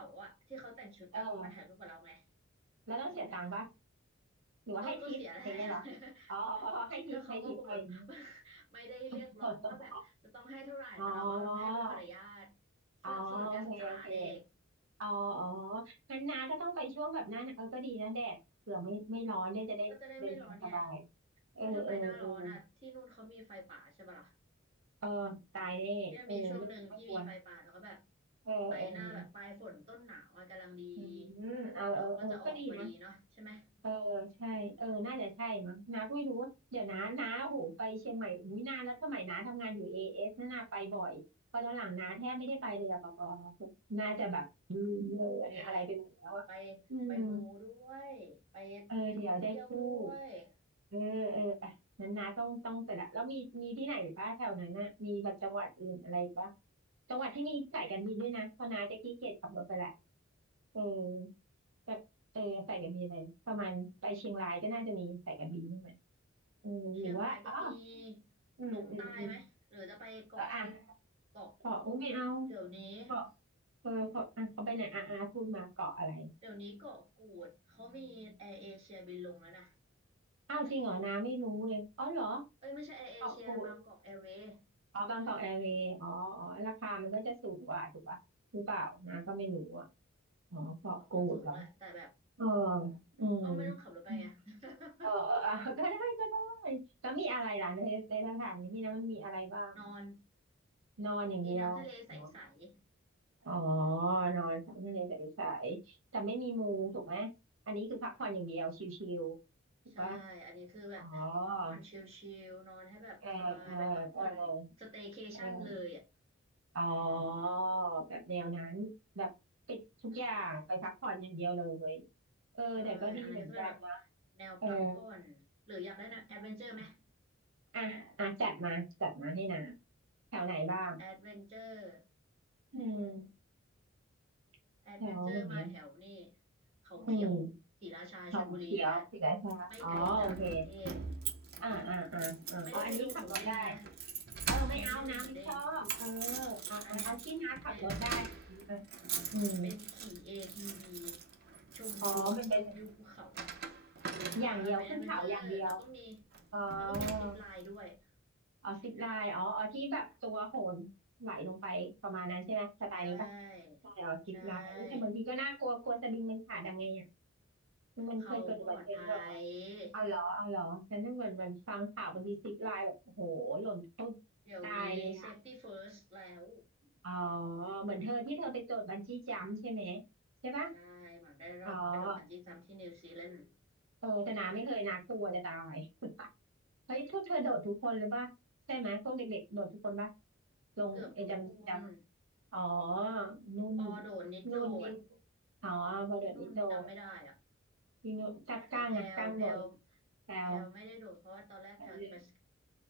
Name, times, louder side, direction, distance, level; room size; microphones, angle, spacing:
voice 1, 0.0-2.2 4.8-6.3 7.1-9.9 10.3-12.5 13.0-14.5 19.9-20.9 21.6-24.3 26.1-28.0 28.7-31.3 31.9-33.7 45.5-45.9 46.5-46.8 47.1-48.9 49.4-50.5 66.9-68.3 68.7-70.5 71.3-71.5 72.5-73.2 76.4-79.7 82.6-84.6 91.0-92.1 93.4-95.1 99.7-100.2 101.4-102.8 109.9-114.5 114.8-116.1 120.1-120.6 122.7-123.8 124.3-125.4 125.7-127.0 131.0-132.0 134.8-136.4 136.8-137.4 137.8-139.0 139.7-141.0 142.6-143.9 144.7-145.6 146.8-147.2 147.7-148.3 149.6-151.2 151.7-153.5 154.4-156.3 156.8-158.0 162.9-163.8 164.3-165.1 168.2-170.0 174.4-176.6 180.7-183.5 190.9-192.0 193.8-195.0 196.2-197.4 198.7-199.8 200.4-202.4, equal, 30° right, 1.3 m, -49 dB
voice 2, 1.1-1.5 2.9-3.7 4.7-5.2 5.4-5.8 6.3-8.0 9.4-10.0 11.0-12.0 13.0-14.4 15.0-18.4 18.7-19.9 20.2-21.0 21.5-22.6 25.0-26.7 27.1-27.3 28.4-29.2 31.0-32.9 33.8-41.2 41.5-46.4 46.9-47.4 48.9-50.1 50.9-51.7 52.0-56.5 57.1-59.9 60.7-61.3 61.9-62.0 62.3-66.0 66.6-67.7 68.6-69.4 70.4-70.8 71.6-72.5 73.1-73.3 73.8-76.3 80.5-82.4 83.2-83.8 84.9-88.2 88.5-89.9 90.5-91.6 92.4-93.7 94.1-94.3 95.0-99.8 101.0-101.8 102.1-102.3 103.4-107.3 107.7-109.4 110.0-110.2 111.0-111.8 113.2-114.7 115.4-115.7 116.7-119.3 119.7-122.0 122.6-124.0 124.6-125.0 127.7-129.8 130.3-131.0 132.7-133.3 135.0-135.7 137.0-137.5 138.3-140.7 141.6-143.7 144.5-148.8 149.3-149.7 152.0-152.6 154.3-155.8 156.5-157.4 158.6-160.9 161.2-163.3 163.8-167.0 168.0-169.4 169.9-174.2 174.6-175.3 177.0-180.0 180.4-180.7 181.6-182.2 184.0-186.3 186.9-188.3 188.7-190.1 190.8-191.9 192.5-194.0 194.4-195.0 195.6-196.9 198.0-199.6 200.3-200.6 201.8-202.1, right 2 dB, 75° right, 0.8 m, -37 dB
Keys jangling, 139.5-154.8 155.6-155.9 156.3-156.4 156.7-157.6, right 5 dB, 50° right, 0.5 m, -42 dB
4.2 x 2.0 x 3.4 m
head